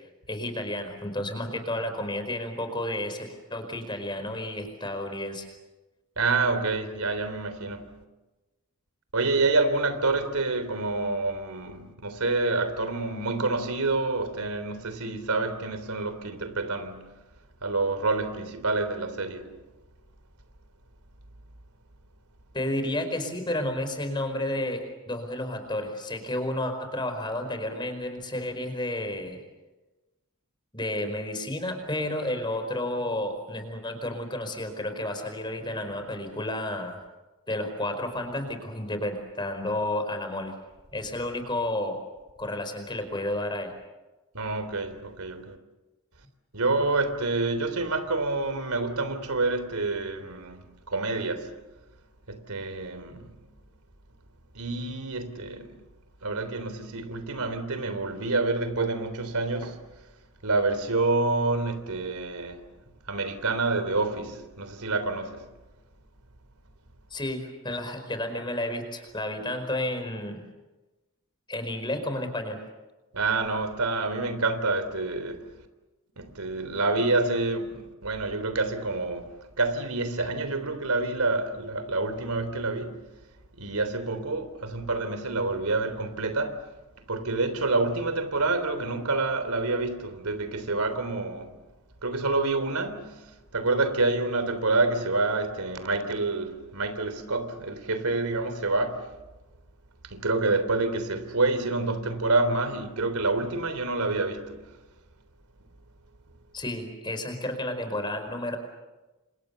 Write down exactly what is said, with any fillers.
es italiano. Entonces, más que todo, la comida tiene un poco de ese toque italiano y estadounidense. Ah, ok, ya, ya me imagino. Oye, ¿y hay algún actor este como, no sé, actor muy conocido? Este, no sé si sabes quiénes son los que interpretan a los roles principales de la serie. Te diría que sí, pero no me sé el nombre de dos de los actores. Sé que uno ha trabajado anteriormente en series de, de medicina, pero el otro no es un actor muy conocido. Creo que va a salir ahorita en la nueva película de los Cuatro Fantásticos interpretando a la Molly. Esa es la única correlación que le puedo dar a él. No, ok, ok, ok. Yo, este, yo soy más como, me gusta mucho ver este, mm, comedias. Este, y este, la verdad que no sé si últimamente me volví a ver después de muchos años la versión este, americana de The Office. No sé si la conoces. Sí, la- yo también me la he visto. La vi tanto en, en inglés como en español. Ah, no, está, a mí me encanta. Este, este, la vi hace, bueno, yo creo que hace como casi diez años, yo creo que la vi la, la, la última vez que la vi. Y hace poco, hace un par de meses, la volví a ver completa. Porque de hecho la última temporada creo que nunca la, la había visto. Desde que se va como... Creo que solo vi una. ¿Te acuerdas que hay una temporada que se va este, Michael, Michael Scott, el jefe, digamos, se va? Y creo que después de que se fue hicieron dos temporadas más y creo que la última yo no la había visto. Sí, esa es creo que la temporada número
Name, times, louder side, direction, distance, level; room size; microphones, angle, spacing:
voice 1, 0.3-5.5 22.5-29.4 30.7-37.0 37.5-40.5 40.9-42.0 42.4-43.7 67.1-70.4 71.5-72.6 106.5-108.6, left 1 dB, 20° left, 4.8 m, -31 dB
voice 2, 6.2-7.9 9.1-17.1 17.6-19.5 44.3-45.6 46.5-51.5 52.3-53.4 54.5-55.8 56.2-59.8 60.4-62.6 63.1-65.4 73.1-75.4 76.2-83.0 83.6-86.6 87.1-91.5 92.0-93.3 93.5-99.1 100.1-104.6, right 3 dB, 90° right, 3.4 m, -27 dB
29.5 x 26.5 x 6.9 m
head